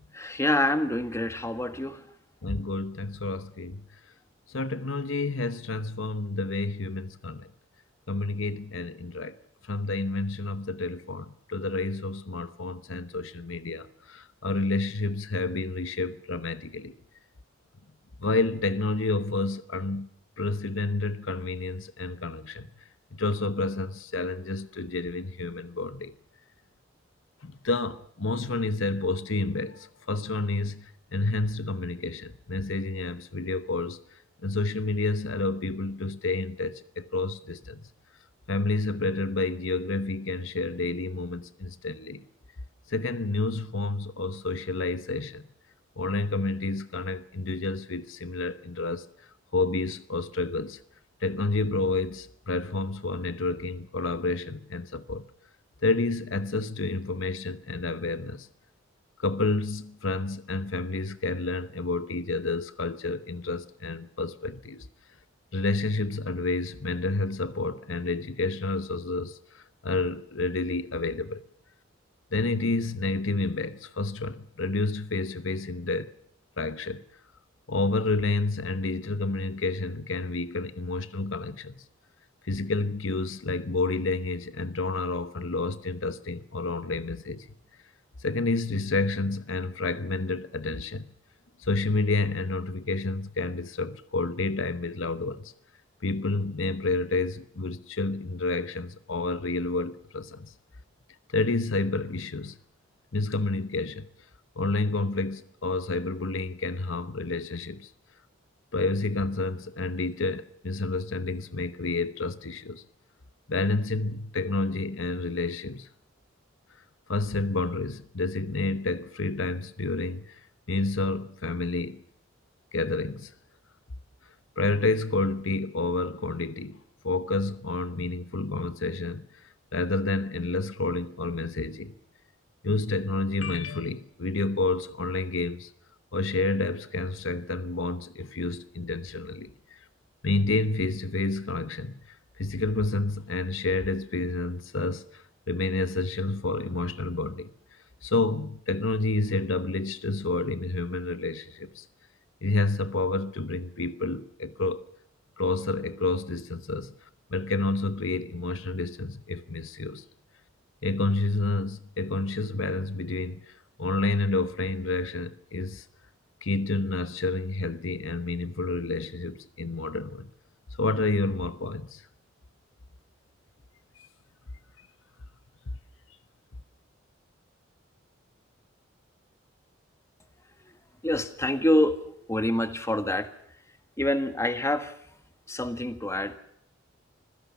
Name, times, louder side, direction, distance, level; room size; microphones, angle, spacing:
voice 1, 0.1-2.0 181.0-183.3 184.0-184.9 185.5-186.3, left 1 dB, 15° left, 1.6 m, -26 dB
voice 2, 2.4-3.8 4.5-7.5 8.1-9.3 9.6-17.0 18.2-20.1 20.4-22.7 23.1-26.1 27.4-34.0 34.4-37.8 38.5-42.2 42.9-45.4 46.0-49.1 49.5-50.8 51.2-55.2 55.8-58.5 59.2-64.9 65.5-71.4 72.3-76.1 76.6-77.0 77.7-81.8 82.4-87.5 88.2-91.0 91.6-95.5 96.0-100.5 101.3-102.6 103.1-104.1 104.6-107.9 108.7-112.8 113.5-115.9 117.1-120.4 120.7-122.0 122.7-123.3 124.6-126.8 127.0-129.3 129.7-131.9 132.6-135.7 136.1-139.8 140.2-147.5 148.0-151.8 152.4-154.8 155.4-156.9 157.3-160.0 160.8-163.4 163.8-165.8 166.4-170.3 170.8-172.0, left 3 dB, 80° left, 1.0 m, -29 dB
25.5 x 16.0 x 7.1 m
head